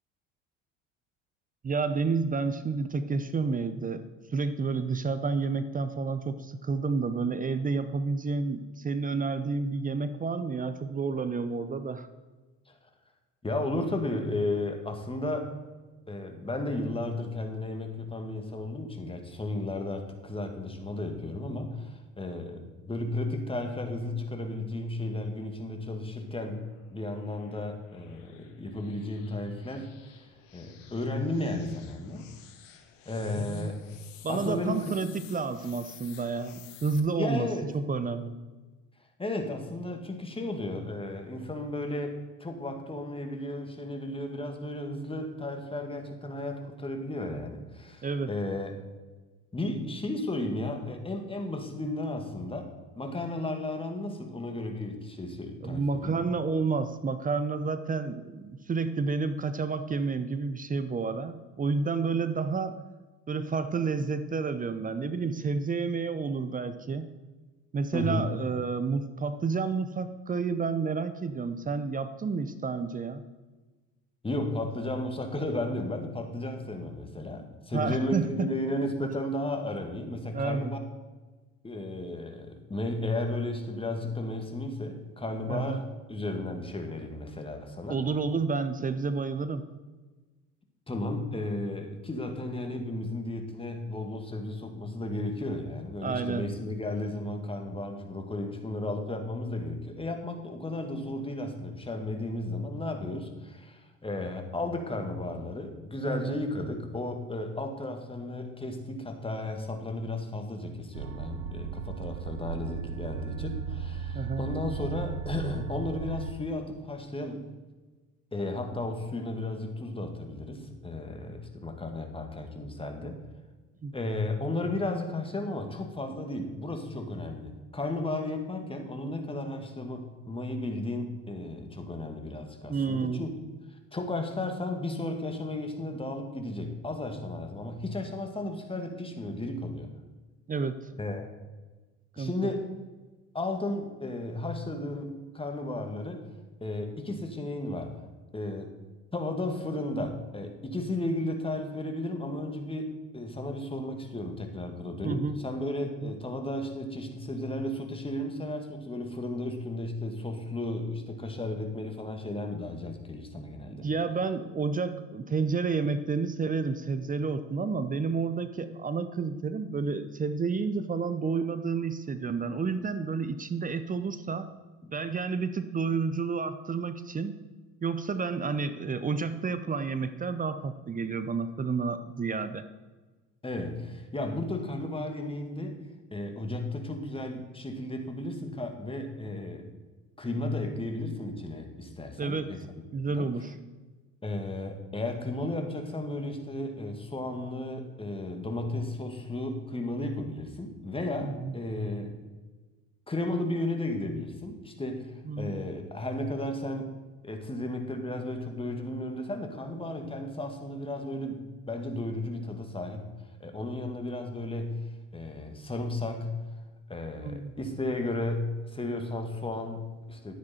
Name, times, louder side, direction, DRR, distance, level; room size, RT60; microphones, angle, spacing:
voice 1, 1.6-4.0 4.3-12.1 33.4-33.7 34.2-37.5 37.7-38.3 48.0-48.3 55.6-62.8 63.3-67.1 67.7-73.2 77.7-78.5 80.3-80.7 85.5-85.8 87.9-89.6 96.0-96.5 106.1-106.4 114.1-114.5 123.8-123.9 132.7-133.2 140.5-140.9 142.2-142.5 155.0-155.4 156.0-156.1 163.8-174.5 174.9-177.3 177.8-182.7 192.2-192.5 192.9-193.5 201.2-201.6 205.2-205.7 217.2-217.5, right 4 dB, 20° right, 11 dB, 0.7 m, -30 dB
voice 2, 13.4-15.5 16.1-26.6 26.9-29.9 30.5-32.3 33.1-33.8 34.3-35.0 37.2-37.7 39.2-48.8 49.5-56.2 67.9-68.3 74.2-80.8 81.6-88.0 90.9-117.4 118.3-123.2 123.9-133.3 133.7-139.9 141.0-141.3 142.2-142.7 143.3-146.2 146.6-147.9 148.3-148.8 149.1-163.9 174.3-174.4 174.8-174.9 183.4-185.8 186.1-189.7 190.2-192.7 193.1-193.3 194.2-202.1 203.1-207.0 207.2-213.1 213.4-216.4 216.9-220.3, left 2 dB, 15° left, 4 dB, 2.0 m, -34 dB
sound 1, 25.5-37.0, left 10 dB, 75° left, 1.3 m, -53 dB
sound 2, 110.9-116.3, right 6 dB, 75° right, 0.8 m, -36 dB
11.5 x 9.6 x 4.4 m, 1.2 s
hypercardioid pair, 70°, 38 cm